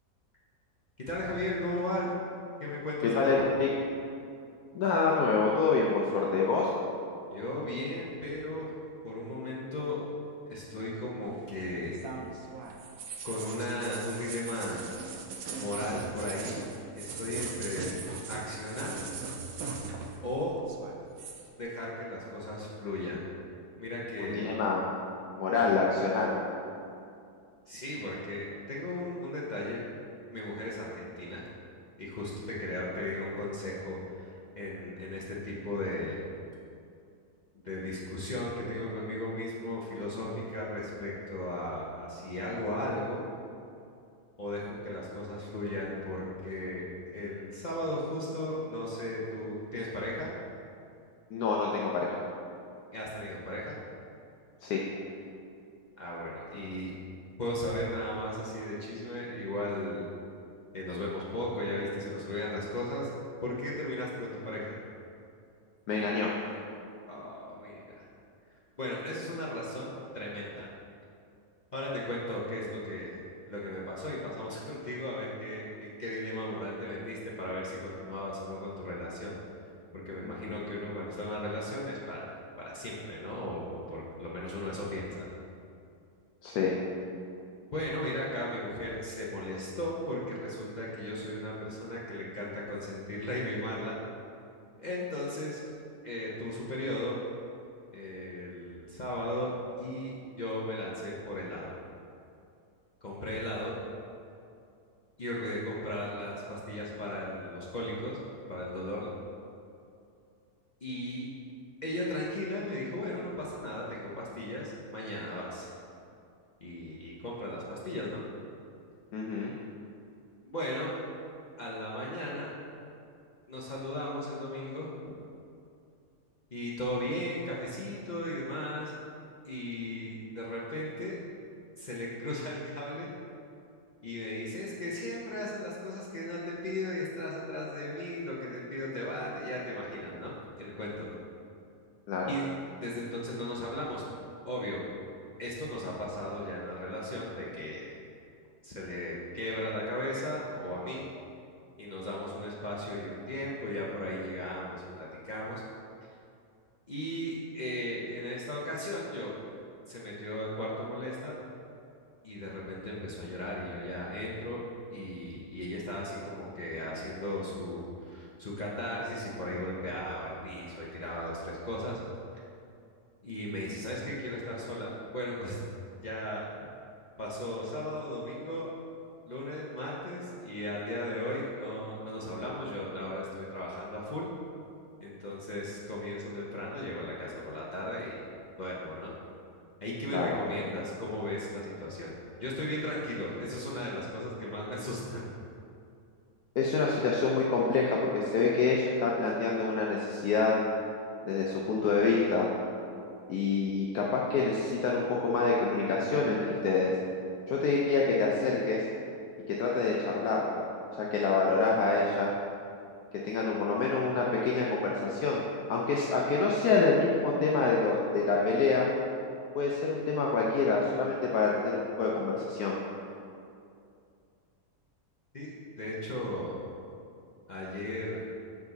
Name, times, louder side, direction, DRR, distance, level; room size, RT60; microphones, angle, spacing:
voice 1, 1.0-2.1 2.6-3.5 7.3-8.7 9.0-10.0 10.5-12.1 13.2-14.9 15.5-16.6 16.9-17.9 18.3-18.9 20.2-20.6 21.6-23.2 23.8-24.5 25.6-25.8 27.7-29.8 30.3-31.5 32.0-34.3 34.5-36.2 37.6-43.2 44.4-50.3 52.9-53.8 56.0-56.9 57.4-60.0 60.7-63.1 63.4-64.8 67.1-68.0 68.8-70.7 71.7-73.2 73.5-79.3 79.9-85.2 87.6-94.0 94.8-95.6 96.0-97.2 97.9-99.5 99.8-101.7 103.0-103.8 105.2-108.2 108.5-109.1 110.8-111.2 111.8-115.7 116.6-118.2 120.4-120.9 121.6-122.5 123.5-124.9 126.5-129.0 129.4-131.2 131.8-133.1 134.0-141.1 142.2-142.5 142.8-144.0 144.4-144.8 145.4-148.0 148.6-151.1 151.8-155.6 156.9-159.3 159.9-161.4 162.2-164.6 164.9-172.0 173.2-175.6 176.0-176.5 177.2-178.7 179.3-184.3 185.0-188.2 188.6-189.1 189.8-192.1 192.4-195.3 225.3-226.6 227.5-228.3, left 1 dB, 50° left, -5 dB, 0.5 m, -36 dB
voice 2, 3.1-3.7 4.7-6.7 24.2-24.9 25.4-26.4 51.3-52.2 54.6-54.8 65.9-66.4 80.2-80.6 86.4-86.8 119.1-119.5 142.1-142.3 190.1-190.4 196.6-200.6 201.2-202.5 203.3-207.0 207.5-208.8 209.5-210.7 210.9-212.3 213.2-215.4 215.7-218.9 219.5-222.8, left 4 dB, 75° left, -2 dB, 1.1 m, -27 dB
sound 1, 11.2-20.3 20.6-21.5, right 5 dB, 75° right, 1.2 m, -40 dB
6.6 x 4.8 x 4.0 m, 2.5 s
omnidirectional pair, 1.7 m